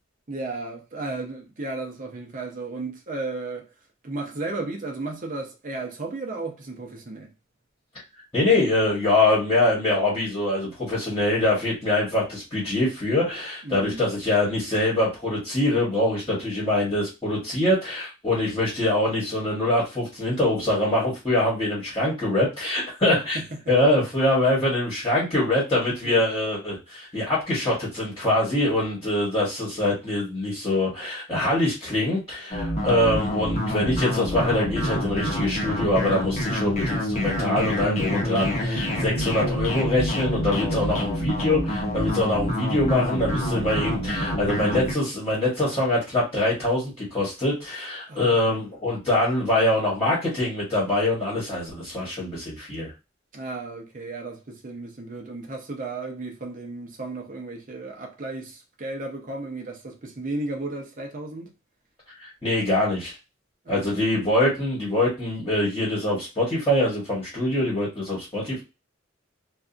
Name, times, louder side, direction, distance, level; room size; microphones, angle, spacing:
voice 1, 0.3-3.7 4.0-7.3 13.6-14.1 23.1-23.7 26.0-26.2 40.5-41.2 48.1-48.6 53.3-61.5 63.6-64.0, right 2 dB, 45° right, 0.7 m, -34 dB
voice 2, 8.3-23.4 23.7-52.9 62.2-63.1 63.7-68.6, left 1 dB, 20° left, 1.2 m, -24 dB
sound 1, 32.5-44.9, equal, 35° left, 0.8 m, -27 dB
2.7 x 2.4 x 2.5 m
head